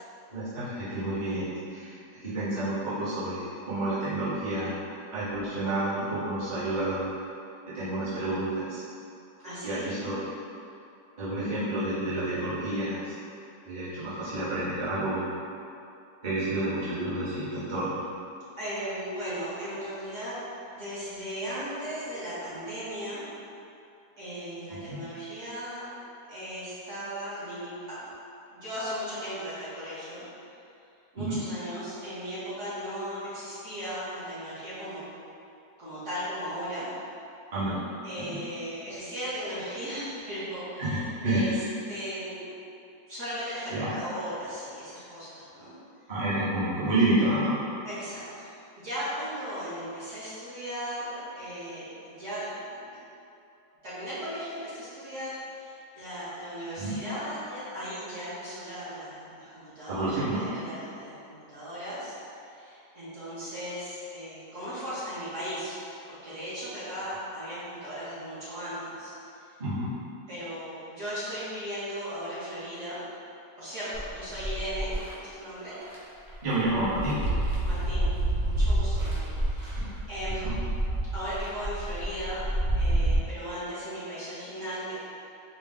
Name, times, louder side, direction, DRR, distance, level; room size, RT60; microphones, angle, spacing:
voice 1, 0.3-1.9 2.2-4.8 5.1-7.1 7.7-8.8 9.6-10.2 11.2-13.1 13.6-15.3 16.2-18.0 24.7-25.0 31.2-31.4 37.5-37.8 38.3-38.4 40.8-41.6 43.7-43.9 46.1-47.6 56.8-56.9 59.9-60.4 69.6-69.9 76.4-77.2 79.7-79.9 80.4-80.5, right 1 dB, 30° right, -13 dB, 1.0 m, -29 dB
voice 2, 9.4-9.8 18.6-20.4 20.7-23.2 24.2-25.9 26.3-27.7 28.5-30.2 31.1-35.0 35.8-36.9 38.0-40.9 41.2-41.5 41.9-42.4 43.1-45.7 47.8-53.0 53.8-62.1 62.5-65.8 66.1-69.1 70.3-73.0 73.6-75.7 77.6-78.2 78.4-80.5 81.1-82.4 82.8-84.9, equal, 45° right, -13 dB, 1.4 m, -37 dB
sound 1, 73.9-75.1 75.8-76.0 76.3-83.2, right 1 dB, 65° right, 0.4 m, -28 dB
4.3 x 2.4 x 3.7 m, 2.7 s
omnidirectional pair, 1.9 m